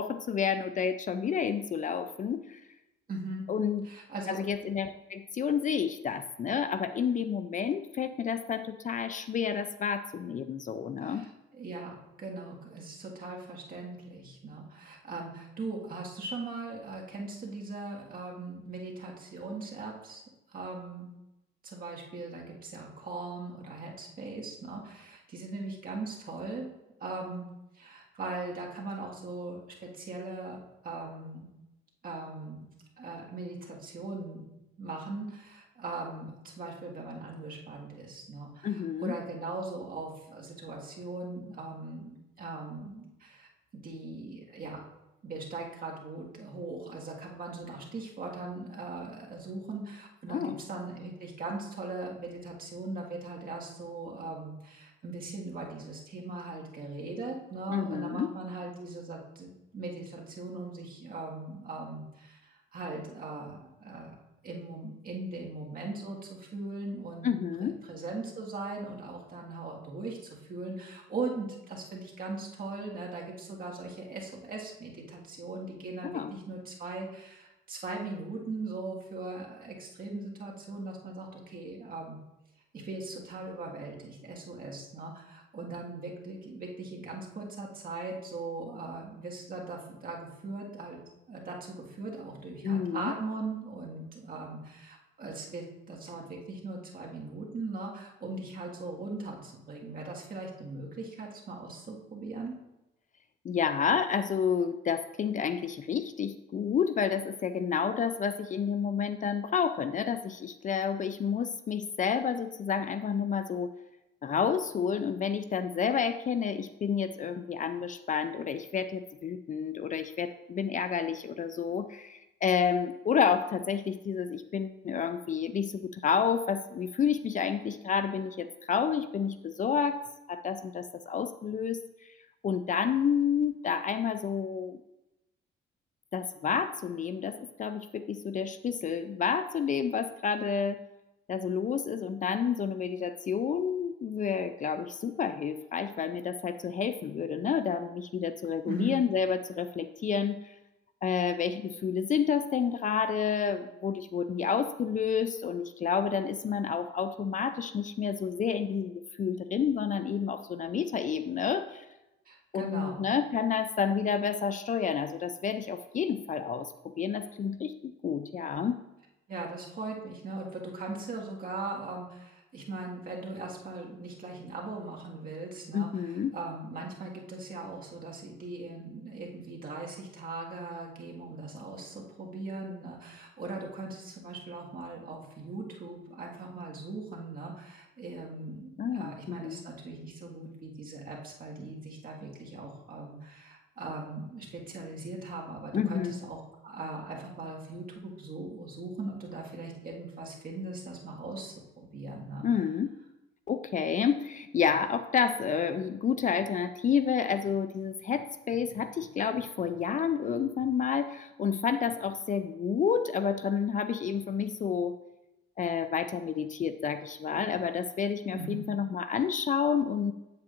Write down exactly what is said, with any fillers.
Woche zu werden und da jetzt schon wieder hinzulaufen. Mhm. Und also Also jetzt in der Reflexion sehe ich das, ne? Aber in dem Moment fällt mir das dann total schwer, das wahrzunehmen so, ne? ja, genau, es ist total verständlich, ne? Ähm, du, hast du schon mal äh, kennst du diese, ähm, Meditations-Apps? Ähm, zum Beispiel, da gibt's ja Calm oder Headspace, ne? Die sind nämlich ganz toll, ähm, weil da kann man auch so spezielle, ähm, ähm, äh, Meditationen machen, ähm, zum Beispiel, wenn man angespannt ist, ne? Oder Mhm. genauso auf Situationen, ähm, ähm, die ja, mir steigt grad Wut hoch. Also, da kann man so nach Stichwörtern, äh, suchen und da gibt's Oh. dann wirklich ganz tolle Meditationen. Da wird halt erst so, ähm, 'n bisschen über dieses Thema halt geredet, ne? Und dann macht Mhm. man halt diese Sat Meditation, um sich, ähm, ähm, halt, äh, äh, im Mom in dem Moment so zu fühlen und prä Mhm. präsent zu sein und auch dann auch durchzufühlen. Und das finde ich ganz toll, ne, da gibt's sogar solche S O S-Meditationen, die gehen dann wirklich Ah. nur zwei zwei Minuten so für Extremsituationen, dass man sagt: „Okay, ähm, ich bin jetzt total überwältigt, S O S“, ne? Und dann wirklich wirklich in ganz kurzer Zeit so, äh, wirst du dann daf da geführt halt äh, dazu geführt, auch durch halt Mhm. Atmen und, ähm, es wird das dauert wirklich nur zwei Minuten, ne, um dich halt so runterzubringen. Wäre das vielleicht 'ne Möglichkeit, das mal auszuprobieren? Ja, also das klingt eigentlich richtig gut, weil das ist ja genau das, was ich in dem Moment dann brauche, ne? Dass ich ich glaube, ich muss mich selber sozusagen einfach nur mal so rausholen und wenn ich dann selber erkenne, ich bin jetzt irgendwie angespannt oder ich werde jetzt wütend oder ich werde bin ärgerlich oder so, ähm, oder auch tatsächlich dieses, ich bin irgendwie nicht so gut drauf, was wie fühle ich mich eigentlich gerade? Bin ich jetzt traurig? Bin ich besorgt? Hat das und das das ausgelöst? Und dann da einmal so das wahrzunehmen, das ist, glaube ich, wirklich so der Schlüssel. Wahrzunehmen, was gerade da so los ist und dann so eine Meditation wäre, glaube ich, super hilfreich, weil mir das halt so helfen würde, ne, da mich wieder zu Mhm. regulieren, selber zu reflektieren, äh, welche Gefühle sind das denn gerade? Wodurch wurden die ausgelöst? Und ich glaube, dann ist man auch automatisch nicht mehr so sehr in diesem Gefühl drin, sondern eben auf so einer Metaebene und, Genau. ne, kann das dann wieder besser steuern. Also, das werde ich auf jeden Fall ausprobieren. Das klingt richtig gut, ja. Ja, das freut mich, ne? Und du kannst ja sogar, ähm ich meine, wenn du erst mal nicht gleich 'n Abo machen willst, ne, Mhm. ähm, manchmal gibt es ja auch so, dass sie die in irgendwie dreißig Tage geben, um das auszuprobieren, ne? Oder du könntest zum Beispiel auch mal auf YouTube einfach mal suchen, ne? Ähm, Ah, äh, ich meine, das ist mhm. natürlich nicht so gut wie diese Apps, weil die sich da wirklich auch, ähm ähm, spezialisiert haben, aber du könntest Mhm. auch, äh, einfach mal auf YouTube so suchen, ob du da vielleicht irgendwas findest, das mal auszuprobieren, ne? Mhm. Okay. Ja, auch das, äh, gute Alternative. Also, dieses Headspace hatte ich, glaube ich, vor Jahren irgendwann mal und fand das auch sehr gut, aber dann habe ich eben für mich so, äh, weiter meditiert, sage ich mal. Aber das werde ich mir auf jeden Mhm. Fall noch mal anschauen und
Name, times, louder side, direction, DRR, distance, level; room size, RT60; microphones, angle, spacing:
voice 1, 0.0-2.6 3.5-3.9 4.3-11.3 38.6-39.1 50.3-50.6 57.7-58.3 67.2-67.8 76.0-76.3 92.6-93.1 103.4-113.7 114.2-131.8 132.4-134.8 136.1-140.8 141.3-150.5 151.0-161.9 162.5-166.7 167.0-168.8 175.7-176.4 188.8-189.6 195.7-196.2 202.4-203.0 203.5-215.0 215.6-220.1, left 7 dB, 40° left, 11 dB, 0.4 m, -30 dB
voice 2, 3.1-3.5 3.8-4.4 11.0-20.2 20.5-21.1 21.6-26.7 27.0-27.5 27.7-30.6 30.8-31.5 32.0-32.7 33.0-34.5 34.8-44.8 45.2-64.2 64.4-67.3 67.6-82.2 82.7-91.0 91.3-102.6 148.6-149.0 162.2-163.1 169.3-202.4 218.3-218.7, right 3 dB, 45° right, -2 dB, 1.8 m, -40 dB
8.4 x 7.5 x 2.5 m, 0.93 s
cardioid pair, 90°, 20 cm